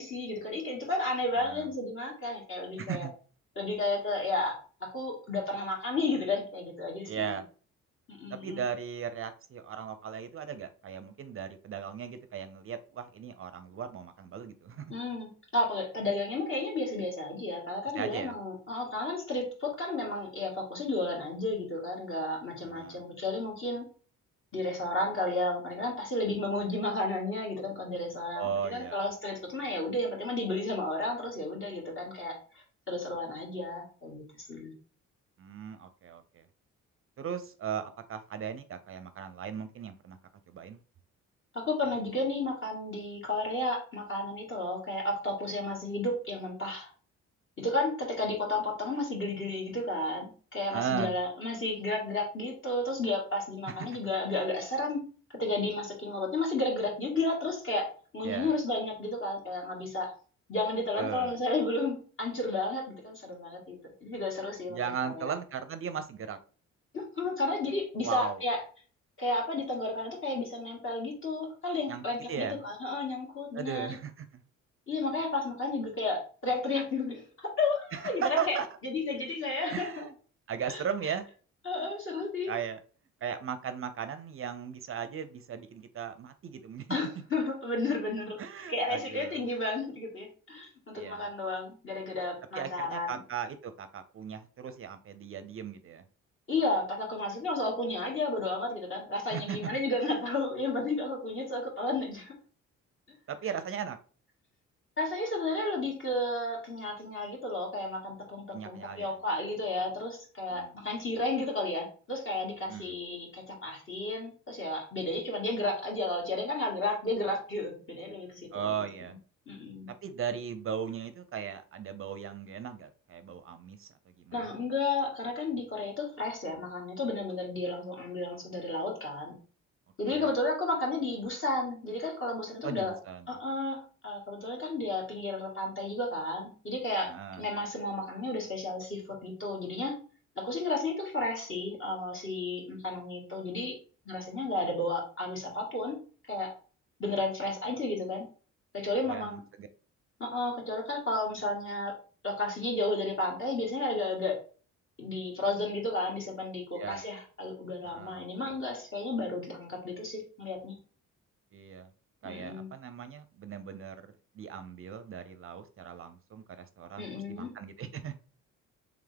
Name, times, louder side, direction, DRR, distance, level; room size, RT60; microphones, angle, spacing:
voice 1, 0.0-3.1 3.6-7.4 8.1-8.6 14.9-23.8 24.5-34.7 41.5-46.9 47.6-55.0 55.3-60.1 60.5-65.3 66.9-68.6 69.2-74.0 74.9-77.2 77.6-78.6 78.8-80.1 80.7-80.8 81.6-82.5 86.9-88.4 88.7-93.2 96.5-102.3 105.0-119.1 119.5-119.9 124.3-129.3 130.0-132.9 133.3-139.9 140.4-143.8 144.1-146.0 146.3-146.5 147.0-148.3 148.7-149.4 150.2-151.9 152.2-154.4 155.0-160.8 162.2-162.7 167.0-167.5, left 2 dB, 40° left, -1 dB, 2.0 m, -32 dB
voice 2, 1.4-1.7 2.8-3.1 7.1-7.4 8.3-14.9 18.0-18.3 22.7-23.0 28.3-29.1 35.4-36.4 37.2-40.2 40.5-40.8 50.7-51.2 53.8-53.9 58.2-58.5 60.9-61.4 64.7-66.4 68.0-68.4 71.9-72.6 73.5-74.2 77.9-78.7 79.7-80.1 80.5-81.2 81.8-81.9 82.5-82.8 83.2-86.9 88.4-89.4 90.9-91.3 92.5-96.0 99.3-99.6 103.3-104.0 108.5-109.1 110.5-110.7 112.7-112.9 118.5-119.1 120.0-123.9 124.2-124.6 130.1-130.3 132.6-133.3 137.1-137.4 149.0-149.3 149.6-149.7 156.7-157.0 157.8-158.2 161.5-161.9 162.2-164.0 164.4-167.1 167.4-168.1, right 8 dB, 45° right, 11 dB, 0.5 m, -37 dB
3.5 x 3.4 x 3.4 m, 0.40 s
cardioid pair, 90°, 30 cm